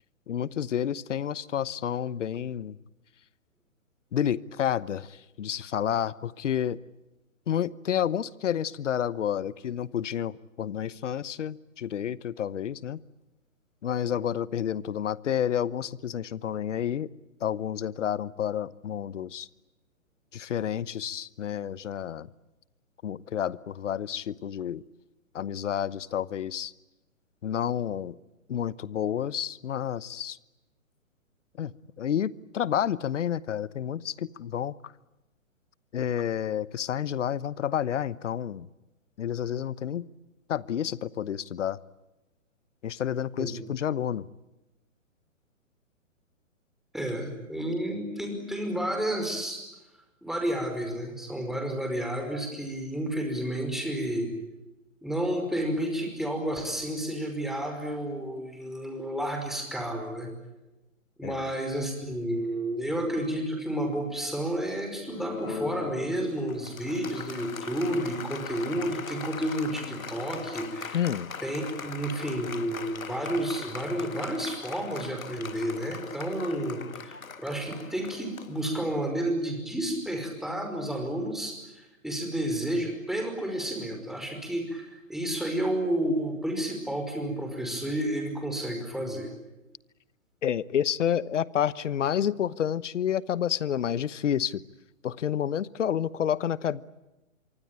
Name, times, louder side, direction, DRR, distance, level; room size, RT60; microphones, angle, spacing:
voice 1, 0.3-2.8 4.1-6.8 7.5-13.0 13.8-17.1 17.4-19.5 20.3-22.3 23.0-24.8 25.3-26.7 27.4-28.1 28.5-30.4 31.6-31.7 32.0-34.7 35.9-38.7 39.2-40.1 40.5-41.8 42.8-44.3 61.2-61.4 70.9-71.3 90.4-94.6 95.0-96.8, left 9 dB, 60° left, 19 dB, 1.1 m, -29 dB
voice 2, 46.9-49.6 50.2-54.3 55.0-60.3 61.2-71.0 71.4-89.3, right 1 dB, ahead, 3 dB, 5.3 m, -31 dB
Applause, 65.1-79.1, left 6 dB, 80° left, 1.7 m, -40 dB
26.5 x 24.5 x 9.0 m, 1.0 s
hypercardioid pair, 135°, 40 cm